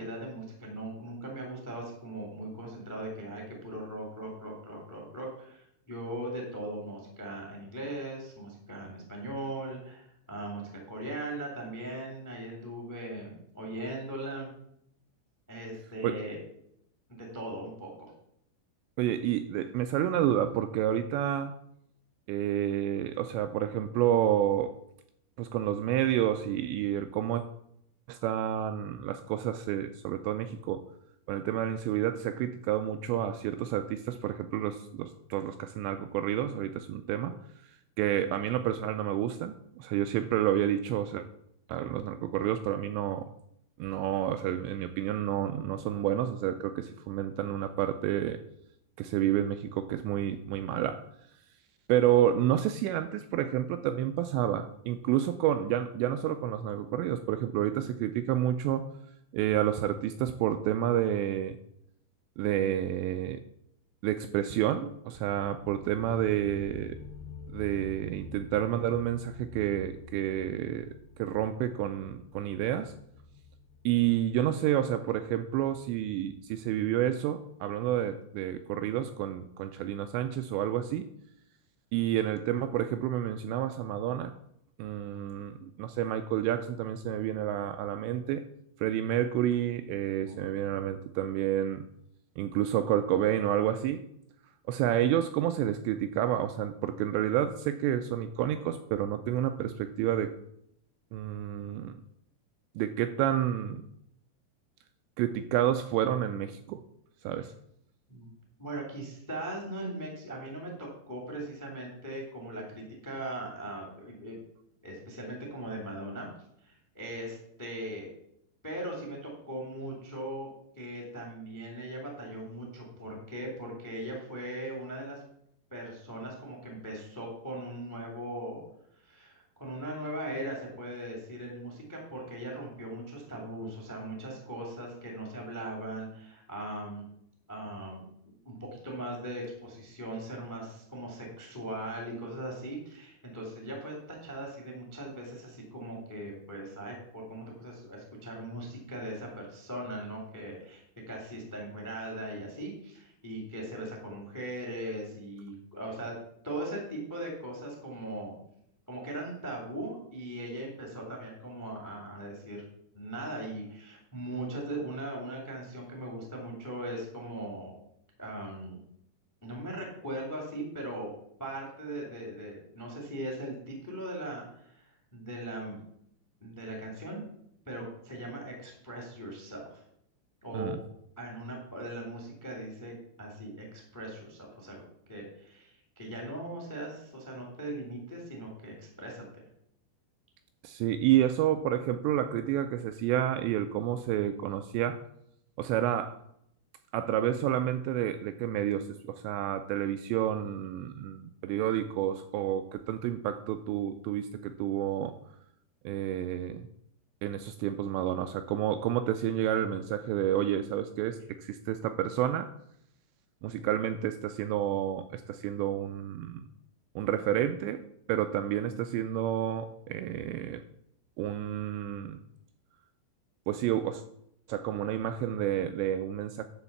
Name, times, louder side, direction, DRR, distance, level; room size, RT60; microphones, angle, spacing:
voice 1, 0.0-14.5 15.5-16.4 17.1-18.1 90.2-90.4 108.1-108.3 108.6-114.4 114.8-116.3 116.6-118.1 118.6-125.2 125.7-128.6 128.9-137.1 137.5-156.1 156.4-158.4 158.9-162.6 162.9-167.8 168.2-168.8 169.4-171.1 171.4-175.8 176.4-177.2 177.6-179.8 180.4-180.8 181.2-184.8 185.1-189.2, right 1 dB, 15° left, 0 dB, 0.7 m, -39 dB
voice 2, 19.0-21.6 22.3-24.7 25.4-27.4 28.1-30.8 31.3-37.4 38.0-41.2 41.7-43.3 43.8-48.4 49.0-51.0 51.9-58.8 59.3-61.6 62.4-63.4 64.0-67.0 67.5-70.9 71.2-72.9 73.9-81.1 81.9-84.3 84.8-88.4 88.8-91.8 92.4-94.0 94.7-100.3 101.1-102.0 102.8-103.8 105.2-106.8 107.2-107.5 180.5-180.8 190.6-195.0 195.6-196.2 196.9-205.1 205.9-206.7 207.2-212.5 213.4-216.5 217.0-217.8 218.1-220.6 221.2-222.2 223.5-224.0 224.5-226.4, right 11 dB, 85° right, 9 dB, 2.6 m, -29 dB
sound 1, 65.2-76.6, left 3 dB, 75° left, 2.6 m, -49 dB
11.0 x 3.9 x 7.2 m, 0.74 s
omnidirectional pair, 5.4 m